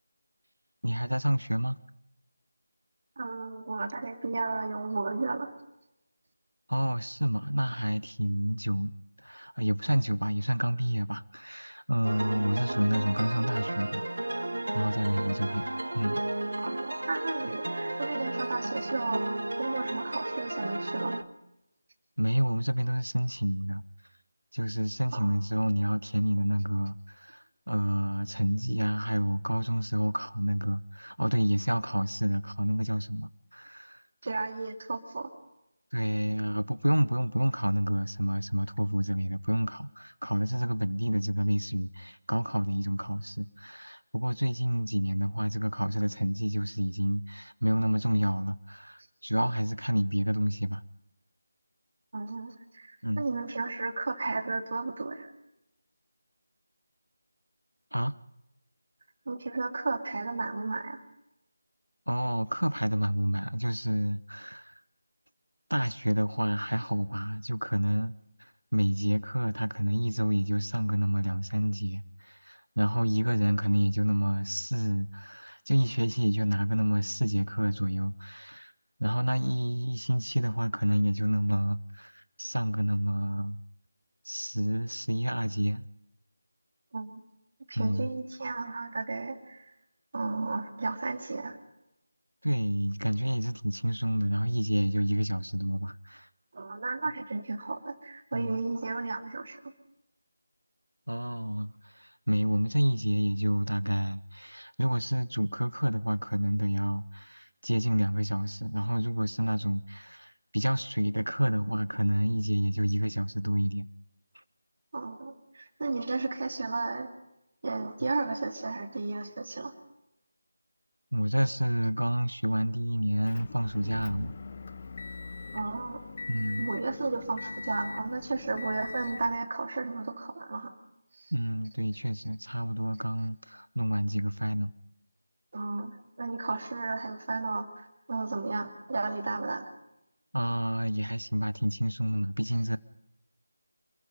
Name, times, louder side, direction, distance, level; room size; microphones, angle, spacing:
voice 1, 0.8-1.8 6.7-16.2 22.2-23.8 24.5-34.0 35.9-50.8 53.0-53.2 57.9-58.1 62.1-64.8 65.7-68.1 68.4-78.7 79.0-83.6 84.2-85.9 87.8-88.1 92.4-96.3 98.3-98.6 101.1-113.9 121.1-124.3 126.3-126.7 131.3-134.7 140.3-142.8, equal, 90° right, 0.9 m, -29 dB
voice 2, 3.2-5.5 16.6-19.2 19.6-21.2 25.1-25.3 34.2-35.3 52.1-55.3 59.3-61.0 86.9-87.2 87.7-89.7 90.1-91.6 96.5-99.6 114.9-117.1 117.6-119.7 125.5-126.1 126.6-130.7 131.1-131.3 135.5-139.7, right 3 dB, 45° right, 2.6 m, -33 dB
sound 1, 12.0-21.2, right 1 dB, 70° right, 1.7 m, -33 dB
Motor vehicle (road) / Engine, 123.3-129.4, left 3 dB, 35° left, 1.4 m, -41 dB
28.5 x 21.5 x 5.4 m
figure-of-eight pair, 160°, 0 cm